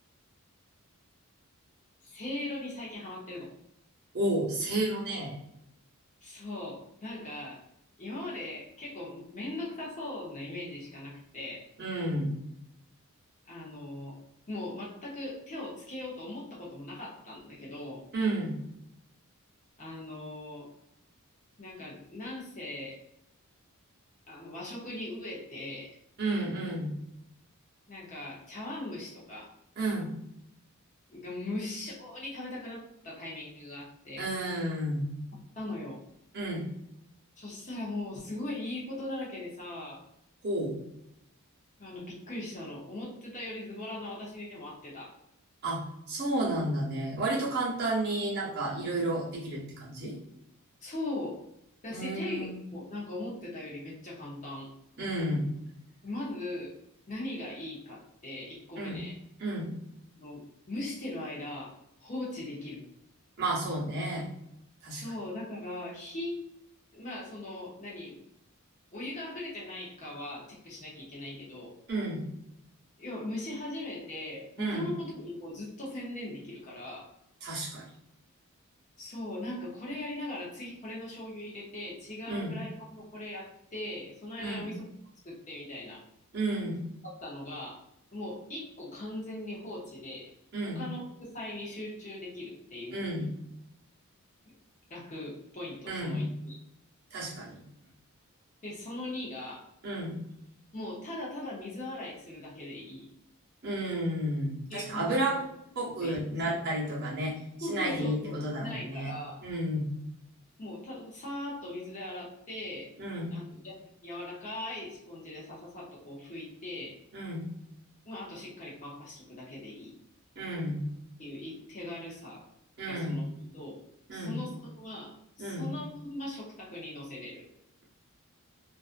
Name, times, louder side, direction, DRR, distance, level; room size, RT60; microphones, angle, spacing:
voice 1, 2.0-3.5 6.2-7.6 8.0-11.7 13.5-14.2 14.5-18.0 19.8-20.7 21.6-23.0 24.3-25.9 27.9-29.5 31.1-34.3 35.6-36.0 37.4-40.0 41.8-45.1 50.8-51.4 51.8-54.7 56.0-56.8 57.1-59.2 60.2-62.8 64.9-66.5 66.9-68.2 68.9-71.8 73.0-77.1 79.0-84.9 85.2-86.0 87.2-87.8 88.1-90.3 90.6-93.0 94.9-96.6 98.6-99.7 100.7-103.0 104.7-105.1 106.0-106.2 107.6-109.4 110.6-112.9 113.3-117.0 118.0-119.9 121.2-122.4 122.9-123.8 124.1-125.1 125.4-127.5, left 1 dB, 35° left, -5 dB, 0.6 m, -40 dB
voice 2, 4.1-5.4 11.8-12.3 18.1-18.5 26.2-26.9 29.8-30.1 34.2-35.2 36.3-36.6 40.4-40.8 45.6-45.8 46.1-50.1 51.9-52.6 55.0-55.5 58.8-59.0 59.4-59.7 63.4-64.3 64.8-65.0 71.9-72.2 74.6-74.9 77.4-77.8 82.3-82.6 84.4-84.8 86.3-86.8 90.5-90.9 92.9-93.3 95.9-96.3 97.1-97.6 99.8-100.2 103.6-105.4 105.7-109.1 109.4-109.9 113.0-113.4 117.1-117.5 120.4-120.8 122.8-123.2 124.1-124.4 125.4-125.7, right 1 dB, 45° right, -6 dB, 0.8 m, -32 dB
2.5 x 2.4 x 2.4 m, 0.79 s
head